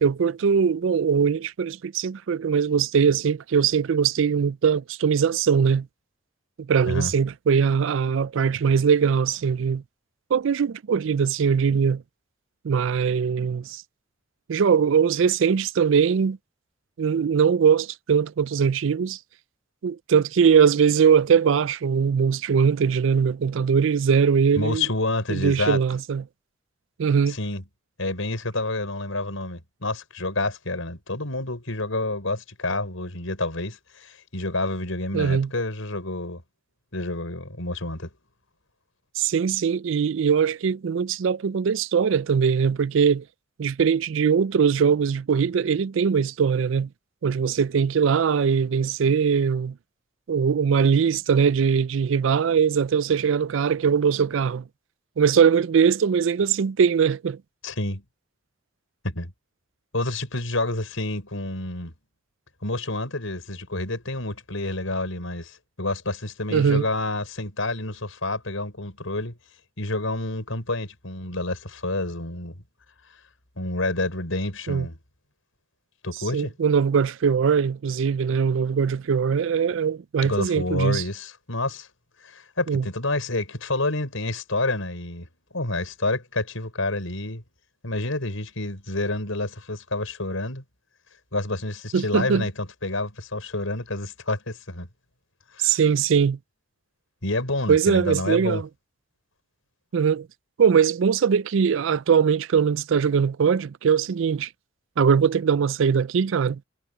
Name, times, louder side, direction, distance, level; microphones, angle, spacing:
voice 1, 0.0-5.9 6.6-9.8 10.3-12.0 12.6-13.8 14.5-16.4 17.0-19.2 19.8-24.9 25.3-26.2 27.0-27.4 35.1-35.5 39.2-43.2 43.6-46.9 47.2-49.7 50.3-54.6 55.2-57.4 66.5-66.9 74.7-74.9 76.3-81.0 82.7-82.9 91.9-92.5 95.6-96.4 97.7-98.7 99.9-100.3 100.6-104.5 105.0-106.6, right 6 dB, 70° right, 0.4 m, -21 dB
voice 2, 24.6-25.8 27.3-27.6 28.0-36.4 36.9-38.1 57.6-58.0 59.0-59.3 59.9-61.9 62.6-69.4 69.8-72.6 73.6-75.0 76.0-76.5 80.2-81.9 82.2-87.4 87.8-90.6 91.3-94.9 95.5-95.8 97.2-98.6, left 2 dB, 85° left, 5.4 m, -29 dB
head